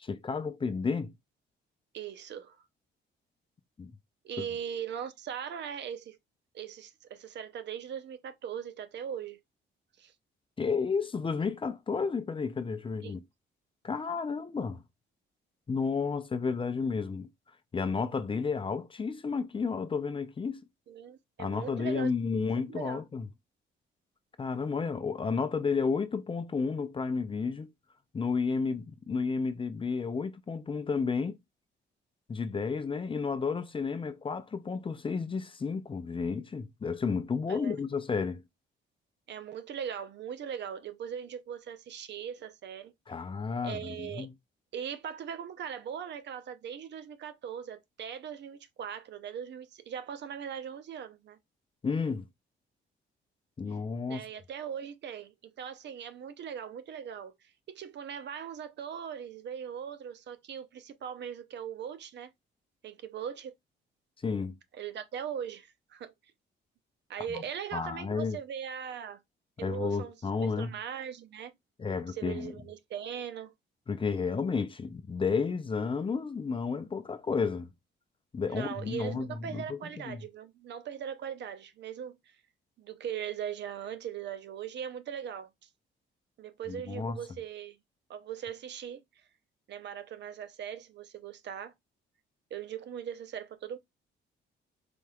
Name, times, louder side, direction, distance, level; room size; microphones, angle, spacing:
voice 1, 0.0-1.1 3.8-3.9 4.4-4.5 10.6-13.2 13.8-14.8 15.7-17.3 17.7-20.6 21.4-23.3 24.4-27.7 28.1-31.4 32.3-38.4 43.1-44.3 51.8-52.3 53.6-54.2 64.2-64.6 67.3-67.4 67.7-68.4 69.6-70.8 71.8-72.6 73.9-77.7 78.3-80.2 86.7-87.2, left 5 dB, 25° left, 0.5 m, -32 dB
voice 2, 1.9-2.6 4.2-6.2 6.5-9.4 10.0-10.1 13.0-13.2 20.9-23.0 37.5-37.7 39.3-42.9 43.6-44.3 44.7-51.4 54.1-57.3 57.7-62.3 62.8-63.5 64.7-66.1 67.1-69.2 69.6-70.1 70.4-71.5 72.1-73.5 78.4-82.2 82.8-85.5 86.4-87.8 88.1-89.0 89.7-91.7 92.5-93.8, right 8 dB, 60° right, 0.7 m, -40 dB
4.2 x 3.3 x 2.3 m
cardioid pair, 90°, 20 cm